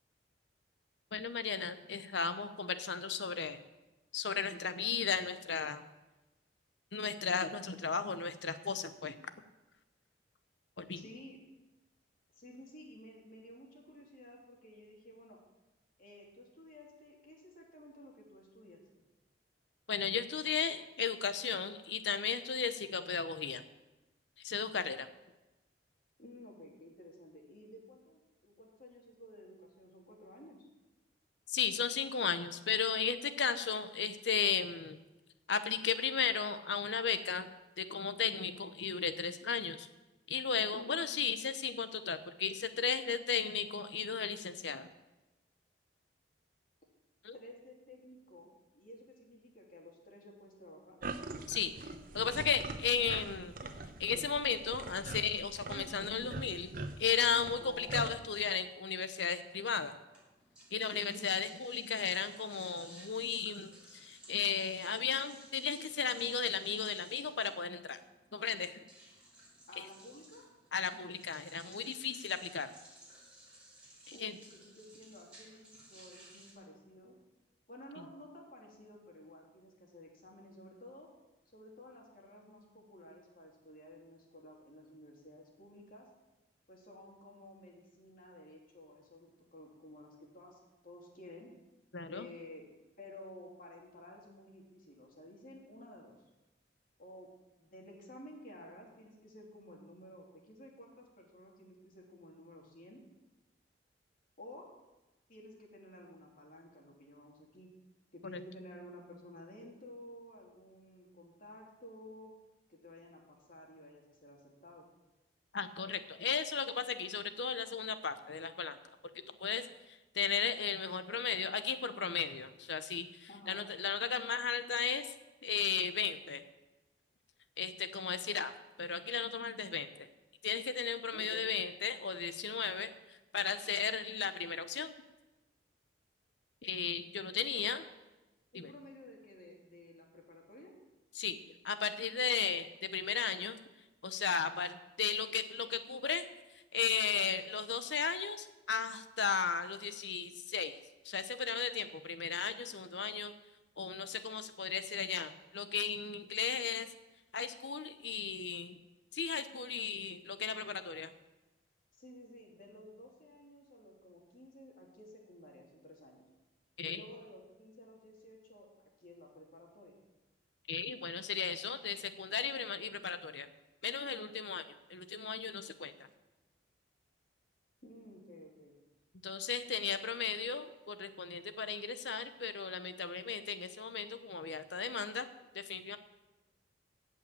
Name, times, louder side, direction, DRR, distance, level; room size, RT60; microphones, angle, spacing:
voice 1, 1.1-3.6 4.1-5.8 6.9-9.2 10.8-11.0 19.9-23.6 24.4-25.1 31.5-35.0 35.5-37.5 37.8-39.9 40.3-44.9 47.2-47.3 51.5-53.6 54.0-56.7 57.0-60.0 60.7-68.0 68.3-68.8 70.7-72.7 74.2-74.4 91.9-92.3 108.3-108.4 115.5-118.8 119.4-125.1 125.4-126.4 127.6-128.5 128.8-130.1 130.4-134.9 136.6-137.8 138.5-138.7 141.1-143.6 144.0-144.7 145.0-146.2 146.7-150.8 151.0-153.3 153.8-156.9 157.3-158.8 159.1-161.1 166.8-167.0 170.7-173.5 173.8-176.1 179.2-185.3 185.5-186.0, left 6 dB, 80° left, 11 dB, 0.8 m, -35 dB
voice 2, 10.9-11.4 12.3-15.4 16.0-19.0 26.2-30.7 40.7-41.0 47.3-51.0 57.6-58.0 60.9-61.2 69.7-70.5 74.1-77.2 77.7-81.1 81.5-86.1 86.7-91.5 92.1-92.6 93.0-96.1 97.0-97.3 97.6-103.0 104.4-104.7 105.3-107.7 108.1-112.3 112.7-114.9 123.3-123.6 131.1-131.5 137.5-137.8 138.5-140.7 144.4-144.6 162.0-166.2 166.8-170.0 177.8-178.7, left 1 dB, 50° left, 0 dB, 2.8 m, -53 dB
sound 1, 51.0-58.1, right 2 dB, 50° right, 0.9 m, -43 dB
sound 2, 60.1-76.5, right 1 dB, 5° right, 5.7 m, -58 dB
15.5 x 5.6 x 8.5 m, 1.1 s
head